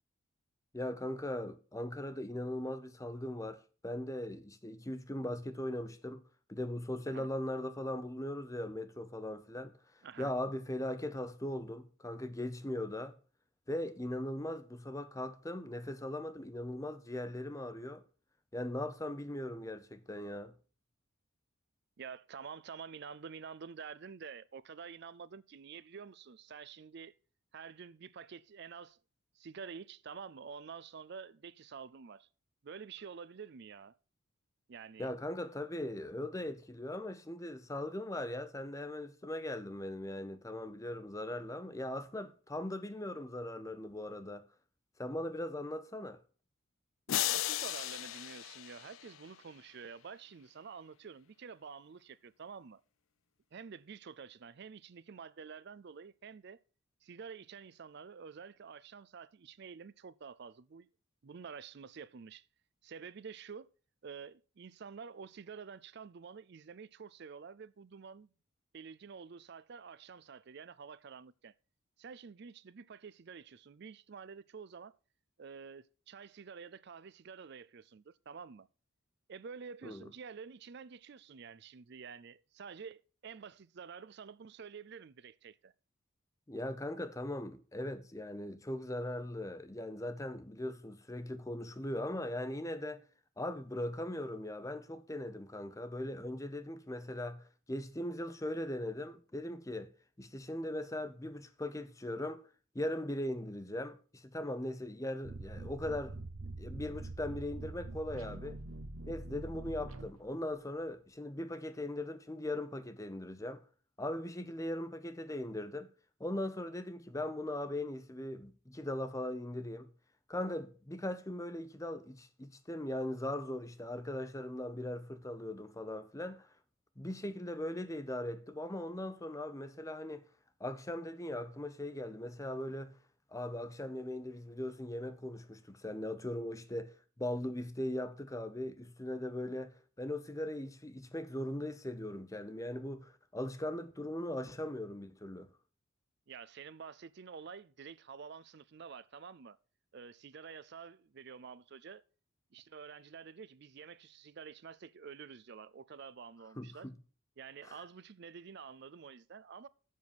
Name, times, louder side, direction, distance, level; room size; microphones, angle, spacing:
voice 1, 0.7-6.2 6.5-9.7 10.2-13.1 13.7-18.0 18.5-20.5 35.0-44.5 45.0-46.2 79.8-80.0 86.5-93.0 93.4-102.4 102.7-106.2 106.6-108.6 109.1-113.6 114.0-115.9 116.2-119.9 120.3-126.5 127.0-130.3 130.6-133.0 133.3-145.5 156.6-156.9 157.6-157.8, left 1 dB, 15° left, 0.7 m, -39 dB
voice 2, 22.0-27.1 27.5-29.0 29.4-32.3 32.6-33.9 34.7-35.1 47.1-52.8 53.5-56.6 57.0-60.9 61.2-62.5 62.8-63.7 64.0-68.3 68.7-71.5 72.0-75.0 75.4-78.7 79.3-85.7 146.3-149.6 149.9-152.0 152.5-156.9 157.4-159.7, right 6 dB, 50° right, 0.4 m, -49 dB
sound 1, 47.1-49.4, left 13 dB, 70° left, 0.4 m, -36 dB
sound 2, 105.2-110.5, right 2 dB, 80° right, 1.0 m, -44 dB
7.4 x 6.1 x 7.1 m
head